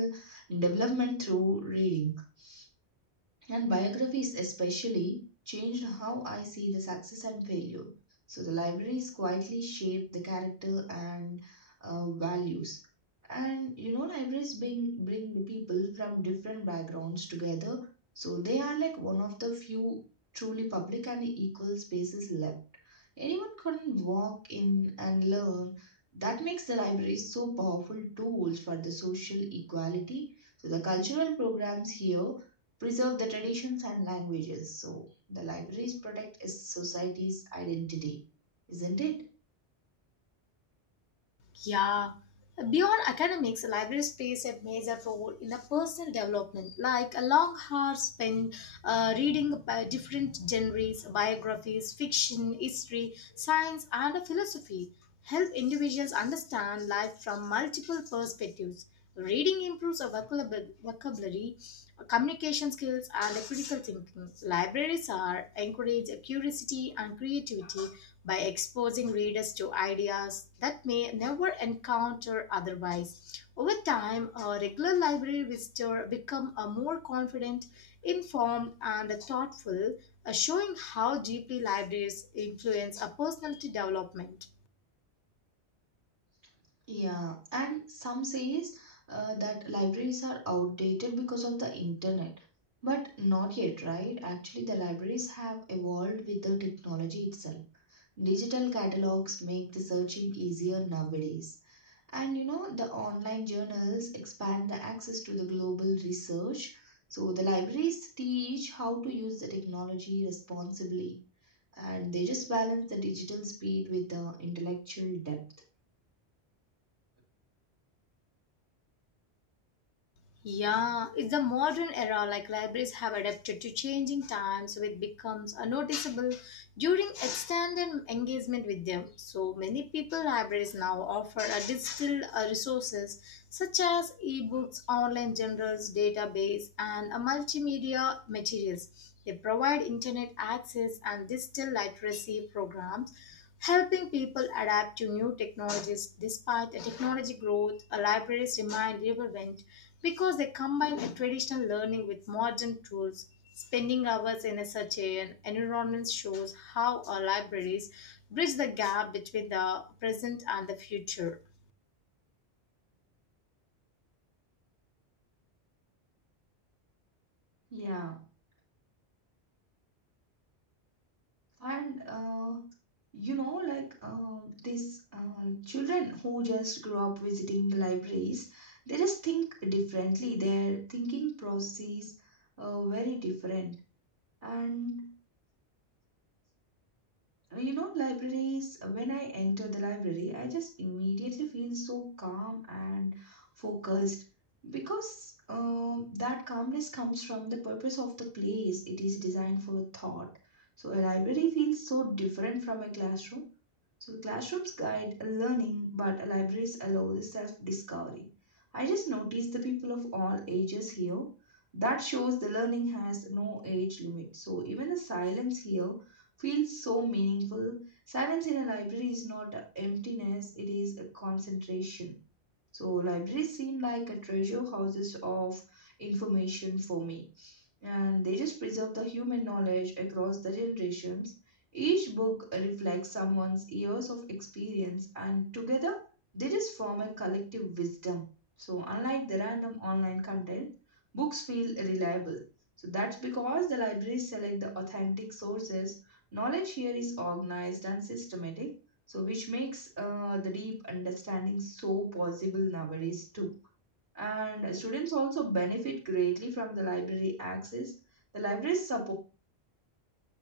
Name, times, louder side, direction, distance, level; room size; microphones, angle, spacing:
voice 1, 0.0-2.1 2.4-2.7 3.5-7.9 8.3-12.8 13.3-17.9 18.2-20.0 20.3-22.6 22.9-25.9 26.1-30.3 30.6-32.4 32.8-38.2 38.7-39.2 86.9-92.3 92.8-97.6 98.2-101.8 102.1-111.1 111.8-115.4 167.7-168.2 171.6-172.7 173.1-182.1 182.6-183.7 184.4-185.1 187.5-194.2 194.6-200.3 200.8-203.5 204.0-208.3 208.7-211.3 211.7-216.0 216.4-222.2 222.7-231.3 231.7-236.1 236.3-238.2 238.6-240.7 241.1-242.4 242.8-245.9 246.3-248.7 249.1-253.5 254.1-257.9 258.3-259.1, right 1 dB, 45° right, 3.2 m, -33 dB
voice 2, 41.5-42.1 42.6-54.9 55.3-58.8 59.2-79.9 80.2-84.4 120.4-153.2 153.6-161.4, left 8 dB, 85° left, 1.1 m, -32 dB
7.2 x 6.2 x 4.1 m
omnidirectional pair, 1.1 m